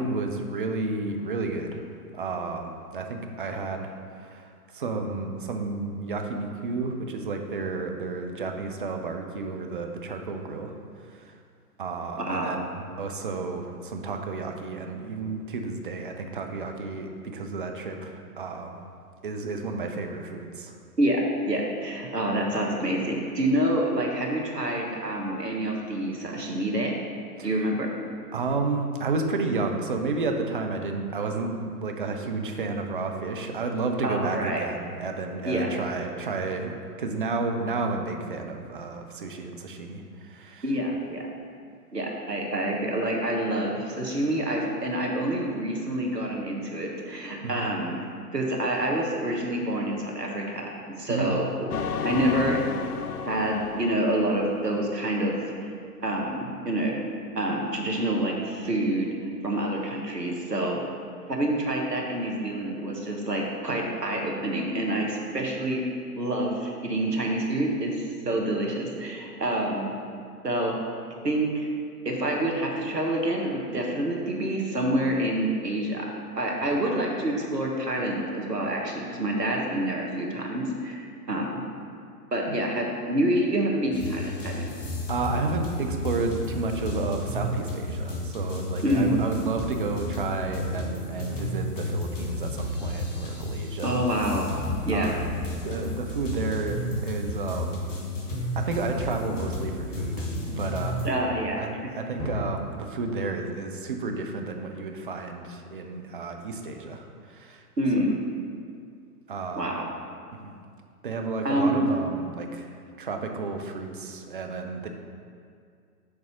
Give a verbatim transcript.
was really, really good. Uh, I think I had some some yakiniku, which is like their their Japanese style barbecue over the, the charcoal grill. Uh, and then also some takoyaki, and even to this day, I think takoyaki, because of that trip, um, is is one of my favorite foods. Yeah, yeah. Oh, that sounds amazing. Do you know, like, have you tried um any of the sashimi there? Do you remember? Um, I was pretty young, so maybe at the time I didn't. I wasn't like a huge fan of raw fish. I would love to go All back right. again and then and then Yeah. try try it because now now I'm a big fan of, of sushi and sashimi. Yeah, yeah, yeah. I, I like I love sashimi. I've and I've only recently gotten into it, Mm. um, because I, I was originally born in South Africa, Oh, so I never had you know a lot of those kind of um, you know um, traditional like food from other countries. So having tried that in New Zealand was just like quite eye opening, and I especially love eating Chinese food. It's so delicious. Um, so I think if I would have to travel again, it would definitely be somewhere in Asia. I, I would like to explore Thailand as well, actually, because my dad's been there a few times. Um, but yeah, have you you haven't been to Thailand, have you? Uh, I haven't explored too much of uh, Southeast Asia, so like I, I would love to go try and, and visit the Philippines at some point or Malaysia. Oh wow, Um, yeah. the, the food there is, um, I think I travel mostly for food, but uh, Uh, yeah. I, I think uh, the food there is super different than what you would find in uh, East Asia. So Mm. um, Wow. they have like a lot of Um. um, like tropical fruits, and then the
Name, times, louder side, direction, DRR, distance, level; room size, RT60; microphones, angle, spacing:
voice 1, 0.0-1.9 2.1-10.7 11.1-11.3 11.8-18.8 19.2-20.7 27.4-27.5 28.3-40.6 47.4-47.6 51.1-51.3 82.5-82.6 85.1-94.0 94.9-97.8 98.6-101.0 101.6-107.6 108.0-108.1 109.3-109.8 110.4-110.5 111.0-112.7 113.0-114.9, right 3 dB, 35° right, 4 dB, 0.5 m, -31 dB
voice 2, 12.2-12.5 21.0-21.2 21.5-26.9 27.4-27.9 34.0-34.6 35.4-35.8 40.6-41.3 41.9-48.0 48.3-51.7 52.0-52.6 53.2-55.7 56.0-57.0 57.3-59.1 59.4-60.8 61.3-65.8 66.2-69.9 70.4-70.8 71.2-71.7 72.0-76.1 76.4-81.6 82.3-84.7 88.8-89.2 93.8-94.4 94.9-95.1 101.0-101.9 107.8-108.2 109.5-109.9 111.4-111.8, right 1 dB, 85° right, 0 dB, 1.3 m, -27 dB
sound 1, 51.7-55.1, left 6 dB, 70° left, 0.5 m, -33 dB
sound 2, 83.9-101.1, left 1 dB, 50° left, 1.2 m, -32 dB
sound 3, 94.3-103.1, equal, 15° left, 1.0 m, -39 dB
6.5 x 4.1 x 5.8 m, 2.3 s
figure-of-eight pair, 125°, 47 cm